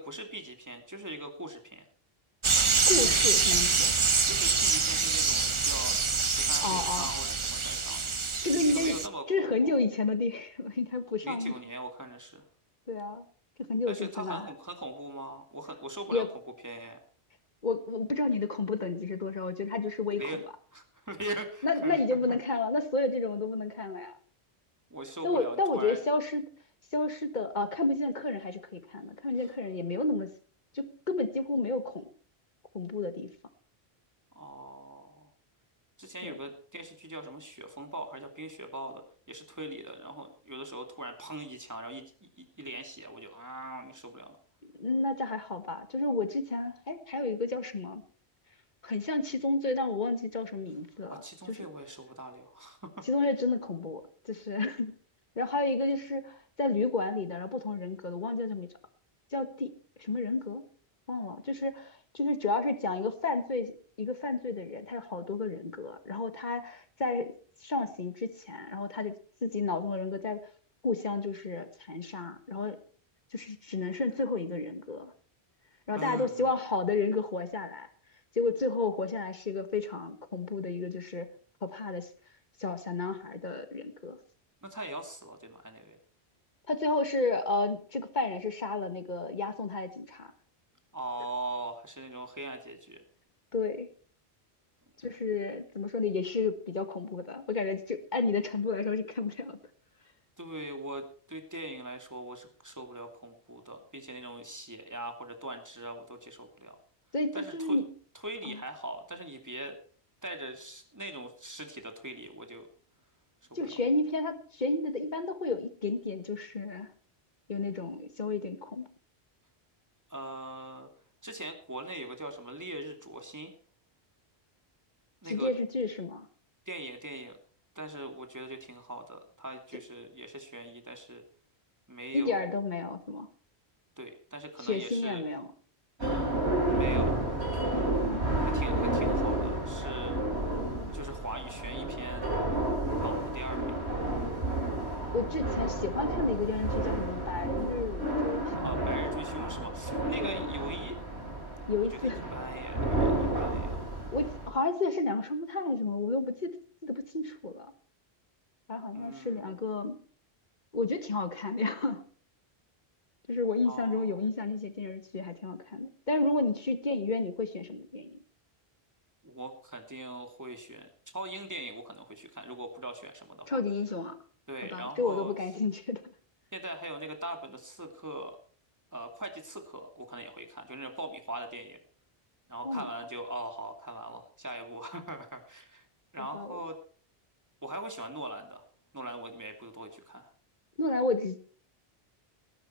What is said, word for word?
不是 B 级片，就是一个故事片。故事片。就是 B 级片是那种需要十三岁以上或者什么以上。这个应该这是很久以前的电影了，应该不上。零九年我看着是。对啊，这很久以前。但是它很很恐怖吗？我很我受不了恐怖片耶。我我不知道你的恐怖等级是多少，我觉得它就是微恐吧。那那你就不能看了，那所有这种都不能看了呀。我受不了。但我但我觉得消失消失的啊，看不见的客人还是可以看的，看不见客人也没有那么就根本几乎没有恐恐怖的地方。哦，之前有个电视剧叫什么《雪风暴》还是叫《冰雪暴》的，也是推理的，然后有的时候突然砰一枪，然后一一一脸血，我就啊受不了了。那这还好吧，就是我之前哎还有一个叫什么，很像《七宗罪》，但我忘记叫什么名字了。啊，七宗罪我也受不大了。七宗罪真的恐怖，就是，然后还有一个就是在旅馆里的，然后不同人格的，我忘记叫什么名字了，叫第什么人格忘了，就是就是主要是讲一个犯罪一个犯罪的人，他有好多个人格，然后他在上刑之前，然后他的自己脑中的人格在互相就是残杀，然后就是只能剩最后一个人格，然后大家都希望好的人格活下来，结果最后活下来是一个非常恐怖的一个就是可怕的小小男孩的人格。那他也要死了对吗？安那位？他最后是呃这个犯人是杀了那个押送他的警察。哦，还是那种黑暗结局。对，就是怎么说呢，也是比较恐怖的，我感觉就按你的程度来说是看不了的。对，我对电影来说我是受不了恐怖的，并且那种血呀或者断肢啊我都接受不了。对，但是推推理还好，但是你别带着那种尸体的推理，我就受不了。就悬疑片，它悬疑的一般都会有一点点，就是有那种稍微一点恐怖。呃，之前国内有个叫什么《烈日灼心》，那个电视剧是吗？电影电影，但是我觉得就挺好的，它就是也是悬疑，但是没有一点都没有是吗？对，但是可能也是血腥也没有。没有，还挺还挺好的，是就是华语悬疑片榜的第二名。我之前喜欢看的一个电视剧叫什么《白日追凶》啊，《白日追凶》是吗？那个有一有一次一般呀，一般呀。我好像记得是两个双胞胎什么，我都不记得记得不清楚了。反正好像是两个，嗯、我觉得挺好看的呀。就是我印象中有印象，这些电视剧还挺好看的。哦、但是如果你去电影院，你会选什么电影？我肯定会选超英电影，我可能会去看。如果不知道选什么的话。超级英雄啊。对，然后这我都不感兴趣的。现在还有那个大本的刺客，呃，会计刺客，我可能也会看，就那种爆米花的电影。然后看完就、哦、哦好看完了，下一部。然后我还会喜欢诺兰的，诺兰我每一部都会去看。诺兰我只。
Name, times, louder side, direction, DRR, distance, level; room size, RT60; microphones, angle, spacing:
voice 1, 0.0-1.8 4.2-8.1 8.7-9.7 11.2-12.4 13.9-16.2 16.6-17.0 20.2-20.4 20.7-22.4 24.9-26.0 34.3-35.3 36.0-39.0 39.3-44.4 51.1-53.0 76.0-76.4 84.6-86.0 90.9-93.0 100.4-106.8 107.3-107.8 108.2-109.8 110.2-112.7 113.5-113.7 120.1-120.9 121.2-123.5 125.2-125.5 126.7-127.3 127.8-131.2 131.9-132.5 134.0-135.2 136.7-137.1 138.4-140.2 140.9-142.3 143.0-143.8 148.5-151.0 151.8-153.8 158.9-159.6 163.6-164.2 169.2-173.6 174.5-175.3 176.5-178.4 178.9-181.8 182.5-185.8 186.1-186.8 187.6-188.6 188.9-190.3, right 1 dB, 15° right, 5 dB, 2.6 m, -41 dB
sound 1, 2.4-9.1, right 4 dB, 30° right, 0.8 m, -26 dB
voice 2, 2.9-3.9 6.6-7.1 8.4-9.0 9.3-11.5 12.9-13.2 13.6-14.5 16.1-16.3 17.6-20.2 21.6-24.1 25.2-26.5 26.9-30.3 30.7-32.1 32.7-33.3 36.2-36.4 44.8-48.0 48.8-51.7 53.0-54.9 55.3-58.7 59.3-59.7 60.0-60.6 61.1-67.3 67.6-70.5 70.8-72.8 73.3-75.1 75.9-77.9 78.3-81.3 81.6-82.1 82.6-84.2 86.7-90.3 93.5-93.9 95.0-99.6 107.1-107.9 108.4-108.6 113.5-116.9 117.5-118.9 125.3-126.3 132.1-133.3 134.6-135.5 138.1-138.4 144.6-144.9 145.1-148.9 150.2-150.4 151.7-152.3 154.1-156.6 156.8-157.7 158.7-160.0 160.7-162.1 163.3-168.2 173.5-174.2 174.7-176.1 182.6-182.9 186.2-186.6 190.8-191.4, left 3 dB, 45° left, 10 dB, 1.7 m, -31 dB
sound 2, 136.0-154.5, right 1 dB, 80° right, 6.1 m, -31 dB
18.5 x 11.0 x 4.5 m, 0.43 s
omnidirectional pair, 1.1 m